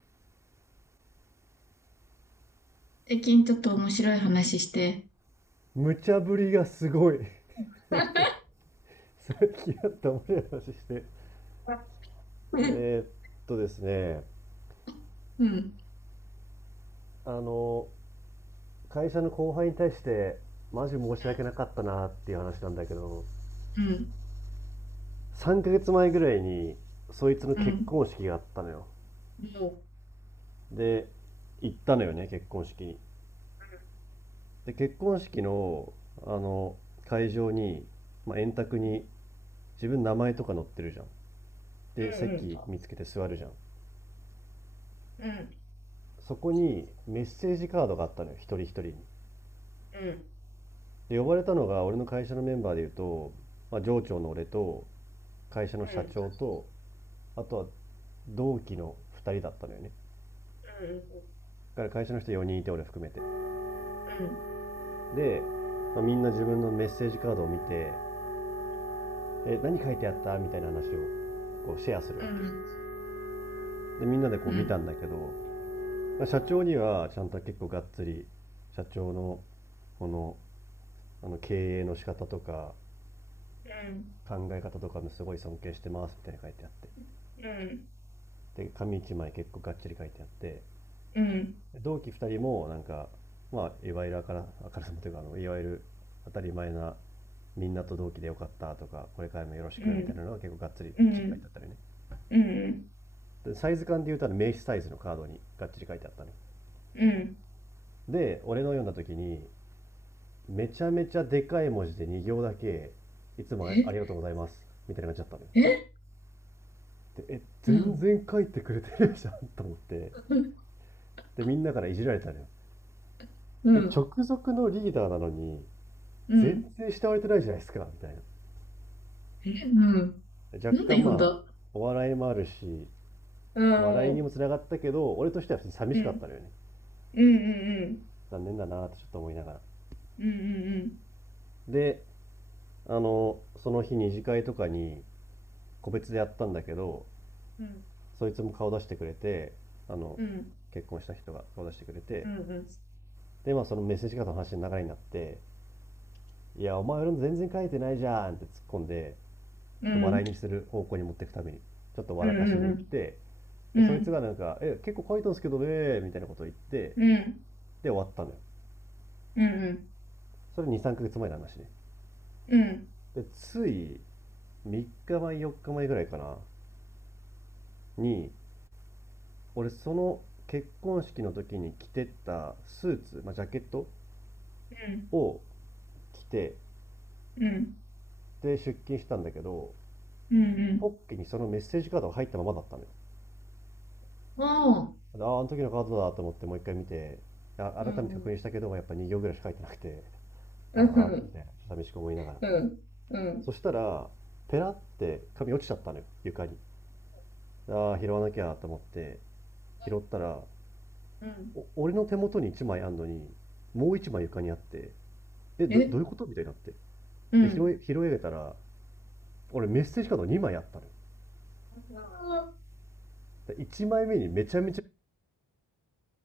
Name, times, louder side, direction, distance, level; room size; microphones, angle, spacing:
voice 1, 3.1-5.0 7.9-8.3 11.7-11.8 12.5-12.8 14.9-15.0 15.4-15.7 21.2-21.3 23.8-24.0 27.6-27.8 29.4-29.7 42.0-42.4 45.2-45.5 49.9-50.2 55.8-56.1 60.6-61.2 64.1-64.3 72.2-72.5 74.4-74.7 83.6-84.1 87.4-87.8 91.1-91.5 99.8-100.1 100.9-101.4 102.3-102.8 106.9-107.3 113.6-113.9 115.5-115.8 117.7-117.9 120.1-120.5 123.6-123.9 126.3-126.6 129.4-130.1 130.7-131.3 133.5-134.2 135.9-136.2 137.1-138.0 140.2-140.9 147.6-147.8 150.2-150.4 152.2-152.7 159.8-160.2 162.2-162.8 163.7-164.1 167.0-167.3 169.4-169.8 172.5-172.8 184.8-185.0 187.4-187.7 190.3-190.8 194.4-194.9 197.8-198.2 200.7-201.2 202.4-202.7 203.1-203.4 211.2-211.5 215.7-215.9 217.3-217.6 221.9-222.4, equal, 20° left, 1.7 m, -26 dB
voice 2, 5.7-7.6 7.9-8.0 8.9-11.1 12.6-13.0 13.5-14.2 17.3-17.9 18.9-20.4 20.7-23.3 25.3-26.8 27.1-28.9 30.7-31.1 31.6-33.0 34.7-35.9 36.2-36.7 37.1-37.9 38.3-39.0 39.8-41.1 42.0-43.5 46.3-49.0 51.1-53.3 53.7-54.8 55.5-56.6 57.4-57.7 58.3-58.9 59.3-59.9 61.8-63.1 65.1-65.5 65.9-68.0 69.4-71.1 71.6-72.5 74.0-75.3 76.2-78.2 78.7-79.4 80.0-80.3 81.2-82.7 84.3-86.7 88.6-90.1 90.4-90.6 91.7-93.1 93.5-95.8 96.3-96.9 97.6-100.9 101.6-101.8 102.1-102.2 103.4-106.3 108.1-109.5 110.5-112.9 113.4-114.5 114.9-115.5 117.2-120.1 121.4-122.5 123.9-125.7 126.4-128.2 130.5-131.3 131.7-132.9 133.8-136.4 138.3-139.6 141.7-142.0 142.9-145.0 145.8-147.0 148.2-149.5 149.9-150.2 150.7-152.3 153.4-155.4 156.5-158.4 158.7-159.1 159.9-161.6 162.0-163.1 163.9-166.9 167.8-168.4 170.6-171.7 173.2-174.0 174.6-176.4 178.0-178.3 179.6-180.2 180.5-183.9 185.1-185.4 186.1-186.5 188.4-189.7 190.8-192.9 195.1-197.2 197.6-200.0 200.8-201.1 201.7-202.4 203.5-204.1 204.5-206.6 207.7-209.2 209.9-210.4 211.5-213.3 213.7-214.9 215.6-216.5 217.6-218.6 219.5-220.9 223.5-224.8, right 2 dB, 5° right, 0.6 m, -31 dB
sound 1, 63.2-76.6, equal, 30° right, 1.6 m, -37 dB
12.5 x 10.5 x 2.3 m
wide cardioid pair, 45°, 46 cm